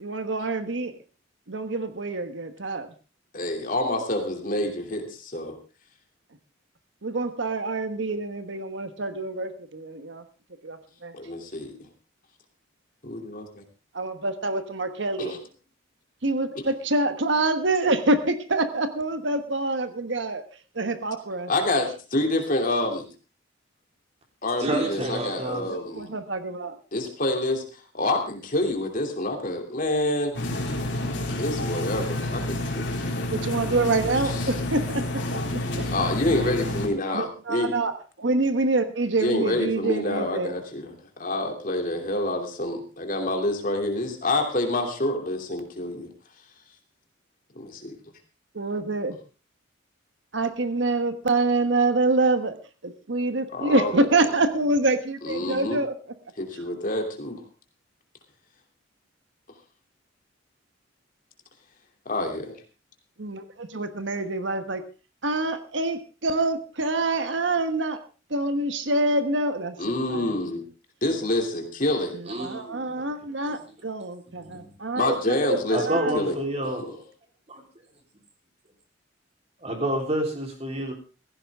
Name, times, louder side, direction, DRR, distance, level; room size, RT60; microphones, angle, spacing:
voice 1, 0.0-0.9 1.5-2.9 7.0-10.2 10.6-11.1 13.9-15.4 16.2-20.4 20.7-21.5 25.7-26.8 33.3-35.0 35.3-35.8 37.1-40.5 48.5-49.2 50.3-52.6 52.8-55.9 63.2-64.8 65.2-68.0 68.3-69.8 70.1-70.3 72.4-76.2, right 2 dB, 70° right, 9 dB, 1.3 m, -26 dB
voice 2, 3.3-5.5 11.1-11.9 13.0-13.6 15.2-15.4 16.5-16.6 21.5-23.1 24.4-26.1 26.9-30.3 31.4-32.8 34.2-34.5 35.9-37.7 39.2-46.1 47.5-48.0 53.5-54.1 55.2-55.8 56.4-57.4 62.0-62.5 69.8-70.6 71.0-72.2 74.9-76.3 76.6-76.9, left 1 dB, 45° left, 3 dB, 2.9 m, -27 dB
voice 3, 24.6-25.7 72.3-73.0 73.4-73.6 74.3-74.8 75.7-77.0 77.5-77.6 79.6-80.9, right 1 dB, 35° right, 2 dB, 3.8 m, -29 dB
sound 1, 30.3-36.9, left 1 dB, 65° left, 3.6 m, -29 dB
16.0 x 15.5 x 3.6 m, 0.34 s
head